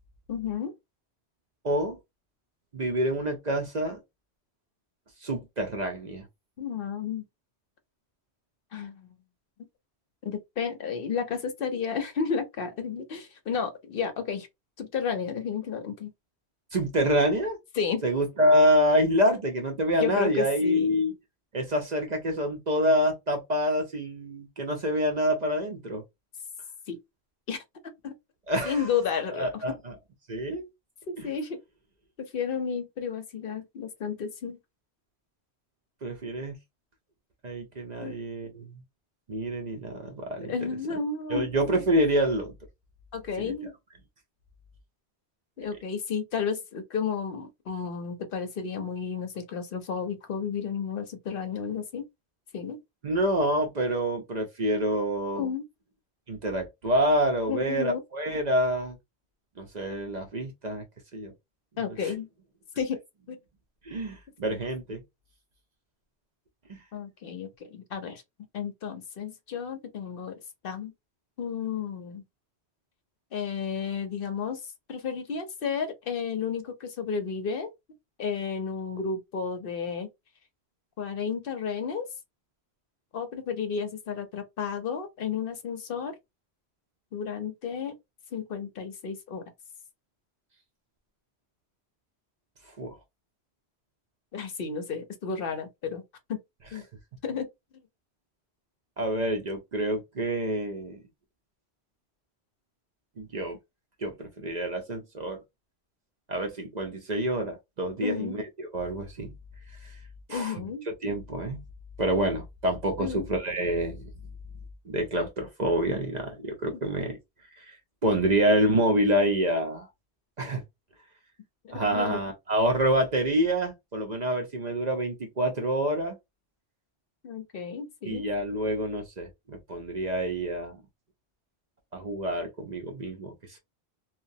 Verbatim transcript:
Ujú. o vivir en una casa subterránea. Ah, depende, la casa estaría en la calle. No, ya, ok, subterránea, definitivamente. ¿Subterránea? Sí, ¿Te gusta aislarte, que no te vea yo creo que nadie? sí. Hay esas cercas que son todas tapadas y que no se vea nada para adentro. Sí, sin dudarlo. Ah, ah, ah, ¿sí? Sí, sí, prefiero mi privacidad bastante, sí. ¿Prefieres ahí que nadie mire ni nada? Vale, interesante. Yo, yo preferiría el otro, Ok, definitivamente. ok, Sí. sí, tal vez como mm, te parecería muy, no sé, claustrofóbico vivir en un lugar subterráneo o algo así. Sí, ¿no? No, pero prefiero Ujú, interactuar o ver ujú. afuera, no sé, las vistas, qué sé yo. Ok, sí. Ver gente. Ok, ok. A ver, entonces yo te tengo esta. Mm, eh, digamos, preferiría ser el único que sobrevive en un grupo de cuarenta rehenes o preferirías estar atrapado en un ascensor durante cincuenta y seis horas. Fu. Ay, sí, no sé, estuvo rara, pero... A ver, yo creo que yo, yo preferiría el ascensor. A ver, cincuenta y seis horas, dos días y Ujú, medio o algo así. ujú, Mucho tiempo, ¿eh? Pero bueno, tampoco ujú. sufro de, de claustrofobia ni nada. Yo creo que me pondría el móvil ahí a, Ajá, a- ahorro batería, por lo menos a ver si me dura veinticuatro horas ok, y sí. ya luego, no sé, me pondría ahí a, a jugar conmigo mismo, qué sé.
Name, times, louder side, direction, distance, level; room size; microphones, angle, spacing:
voice 1, 0.3-0.7 6.6-7.2 8.7-9.1 10.2-14.5 14.8-16.1 17.8-18.0 20.0-21.0 26.9-27.0 27.5-27.6 28.0-28.1 28.6-29.6 31.1-31.6 32.2-34.6 38.0-38.2 40.5-41.5 43.1-43.7 45.6-52.0 52.5-52.8 55.3-55.6 57.5-58.0 61.8-62.3 62.8-63.0 63.3-63.4 64.4-64.6 66.9-68.2 68.5-70.4 70.6-70.9 71.4-72.2 73.3-74.6 74.9-77.7 78.2-80.1 81.0-82.1 83.1-86.2 87.1-87.9 88.3-89.4 94.3-96.0 96.3-96.4 96.7-96.8 97.2-97.5 108.0-108.4 110.3-110.8 113.0-113.3 116.7-116.8 121.6-122.2 127.2-128.3, left 6 dB, 60° left, 0.7 m, -32 dB
voice 2, 1.6-2.0 2.7-4.0 5.2-6.3 16.7-17.6 18.0-21.1 21.5-26.0 28.5-28.9 29.3-29.9 30.3-30.7 31.2-31.3 36.0-36.5 37.4-38.7 39.3-40.7 41.3-42.5 43.4-43.5 53.0-55.5 56.3-59.0 59.6-60.8 61.1-61.3 62.0-62.1 63.8-65.0 66.7-66.8 92.8-93.0 99.0-101.0 103.2-103.6 104.0-105.4 106.3-109.3 110.3-110.6 111.0-111.6 112.0-114.1 114.9-117.2 117.6-117.8 118.0-119.9 120.4-120.6 121.7-126.2 128.0-130.8 131.9-133.6, equal, 45° right, 0.6 m, -27 dB
2.8 x 2.3 x 2.6 m
omnidirectional pair, 1.1 m